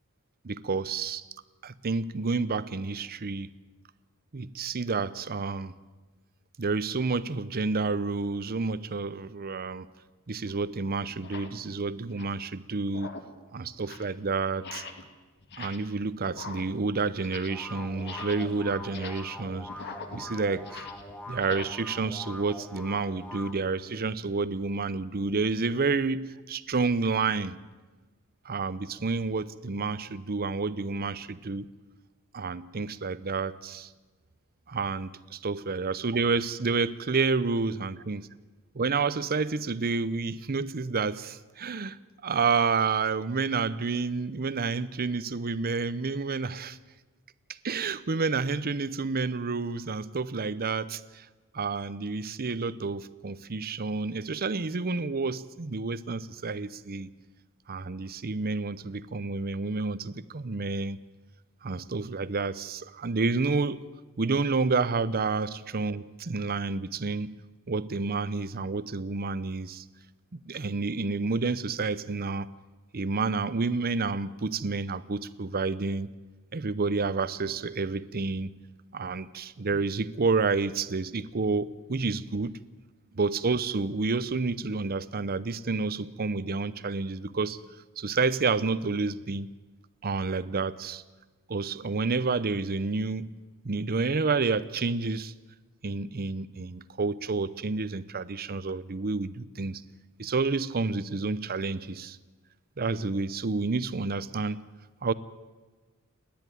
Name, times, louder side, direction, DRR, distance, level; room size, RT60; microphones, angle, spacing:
voice 1, 0.4-1.2 1.6-3.6 4.3-5.8 6.6-9.9 10.3-13.1 13.5-14.8 15.6-19.7 20.1-20.8 21.3-27.6 28.4-31.7 32.3-33.9 34.7-38.3 38.7-42.0 42.2-46.8 47.6-51.3 51.5-57.1 57.7-61.0 61.6-63.8 64.2-67.3 67.7-69.8 70.3-72.5 72.9-76.1 76.5-78.5 78.9-82.6 83.1-87.6 88.0-89.5 90.0-91.0 91.5-93.3 93.6-95.3 95.8-99.8 100.2-102.2 102.8-104.6 105.0-105.1, right 4 dB, 45° right, 16 dB, 0.7 m, -29 dB
sound 1, 9.6-9.8 10.5-10.6 11.1-11.6 12.0-12.4 12.8-13.4 13.7-14.2 14.6-15.1 15.4-16.0 16.3-17.7 17.9-21.6, left 4 dB, 50° left, 1.9 m, -43 dB
sound 2, 17.5-23.5, left 1 dB, 5° left, 1.3 m, -43 dB
29.0 x 10.5 x 9.3 m, 1.3 s
head